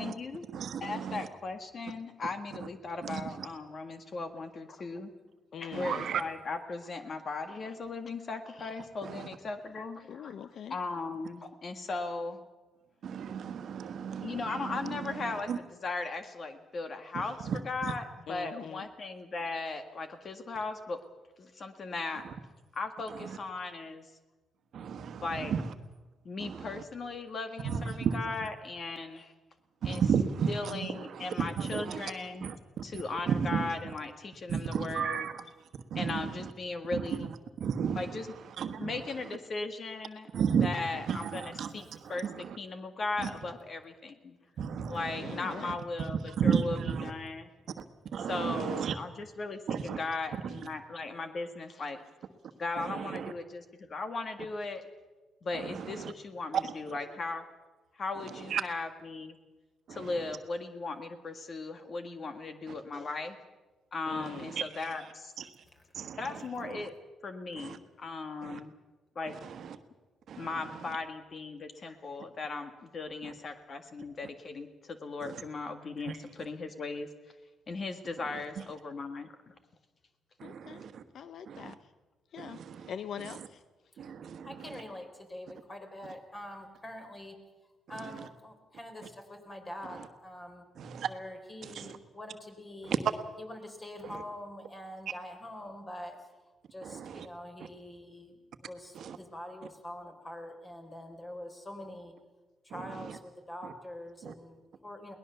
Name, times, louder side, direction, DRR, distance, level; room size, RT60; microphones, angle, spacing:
voice 1, 0.0-0.5 0.8-5.1 5.6-10.3 10.7-12.4 14.2-15.5 15.8-21.0 21.4-22.2 22.8-24.1 25.2-25.5 26.3-29.3 29.9-30.0 30.5-32.5 32.8-35.3 36.0-37.3 38.0-38.3 38.8-40.3 40.6-42.3 42.6-44.4 44.9-46.2 46.4-47.5 48.3-52.0 52.6-54.8 55.4-57.4 57.9-59.4 59.9-63.4 63.9-65.3 66.2-67.0 67.2-68.7 69.2-69.3 70.4-77.1 77.7-79.5, left 3 dB, 45° left, 8 dB, 1.8 m, -37 dB
voice 2, 0.5-1.3 3.0-3.5 5.7-6.2 9.0-9.3 13.0-15.6 17.1-17.9 22.2-22.3 23.1-23.4 24.7-25.7 26.4-26.8 27.6-28.5 29.8-32.1 32.4-33.9 34.5-35.4 35.9-36.5 36.9-39.4 40.3-42.6 43.2-43.3 44.6-47.1 47.8-47.9 48.1-49.0 49.7-50.0 50.3-50.7 52.8-53.3 55.5-56.1 56.5-57.0 58.2-58.6 59.9-60.4 62.7-62.8 64.1-64.9 65.4-65.6 65.9-66.9 67.6-67.8 68.4-68.6 69.3-69.8 70.3-70.9 73.2-73.3 75.2-75.4 76.1-76.2 78.2-78.6 80.4-81.0 81.4-81.7 82.4-82.9 83.2-83.5 84.0-84.8 87.9-88.3 89.9-90.0 90.8-91.1 91.6-92.0 92.8-93.0 94.0-94.2 96.8-97.3 97.6-97.7 98.9-99.2 102.7-103.2 103.6-103.7 104.2-104.3, right 7 dB, 65° right, 10 dB, 1.4 m, -35 dB
voice 3, 5.5-6.0 10.1-10.8 18.3-18.9 45.2-45.8 64.1-64.5 80.4-80.8 81.1-81.9 82.3-83.6, left 8 dB, 65° left, 13 dB, 0.7 m, -43 dB
voice 4, 84.4-87.4 87.9-90.6 91.1-96.3 96.7-102.1 102.6-105.2, left 1 dB, 25° left, 4 dB, 4.3 m, -45 dB
22.5 x 19.0 x 6.9 m, 1.2 s
cardioid pair, 90°, 0 cm